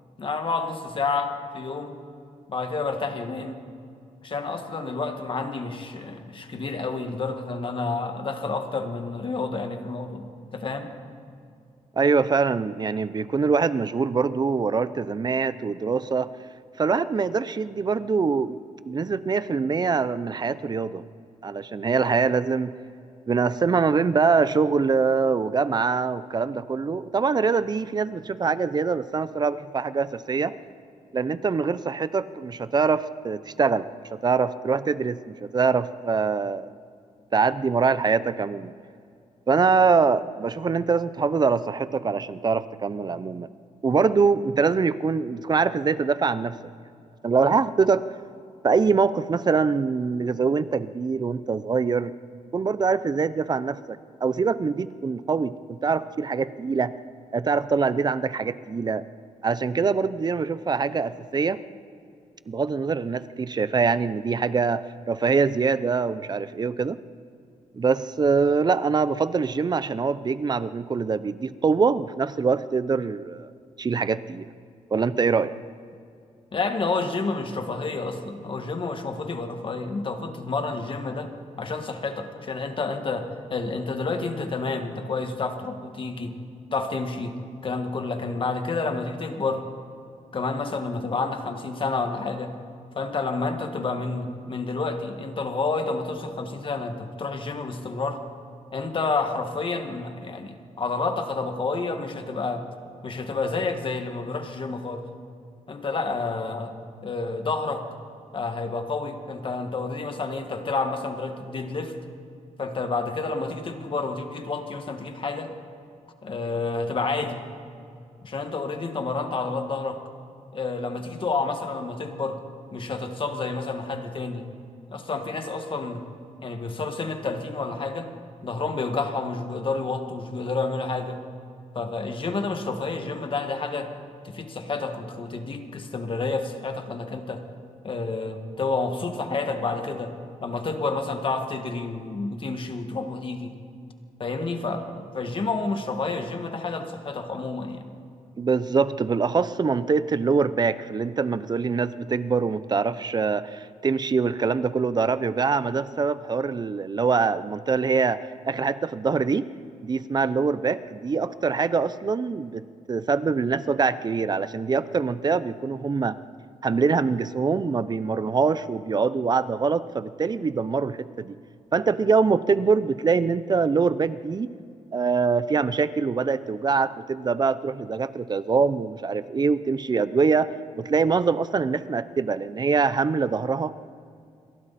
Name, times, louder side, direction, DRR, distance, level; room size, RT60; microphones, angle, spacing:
voice 1, 0.2-2.0 2.5-3.6 4.2-10.3 10.5-10.9 76.5-81.3 81.6-86.3 86.7-87.3 87.6-89.7 90.3-92.5 92.9-98.2 98.7-102.6 103.0-105.0 105.7-106.7 107.0-107.8 108.3-111.9 112.6-115.5 116.2-117.4 118.2-120.0 120.5-122.4 122.7-124.5 124.9-126.0 126.4-128.1 128.4-131.2 131.7-133.9 134.2-137.4 137.8-140.1 140.4-143.5 144.2-147.8, left 3 dB, 45° left, 6 dB, 1.9 m, -29 dB
voice 2, 12.0-16.3 16.8-18.6 18.9-21.0 21.4-22.7 23.3-30.5 31.1-33.9 34.2-36.7 37.3-38.7 39.5-43.5 43.8-46.5 47.2-48.0 48.6-52.1 52.5-56.9 57.3-59.0 59.4-61.6 62.5-67.0 67.7-73.5 73.8-74.5 74.9-75.5 148.4-159.4 159.8-162.6 162.9-166.2 166.6-171.4 171.7-174.5 174.9-180.5 180.7-183.9, right 5 dB, 35° right, 15 dB, 0.7 m, -24 dB
28.5 x 22.0 x 4.3 m, 2.4 s
wide cardioid pair, 115°, 13 cm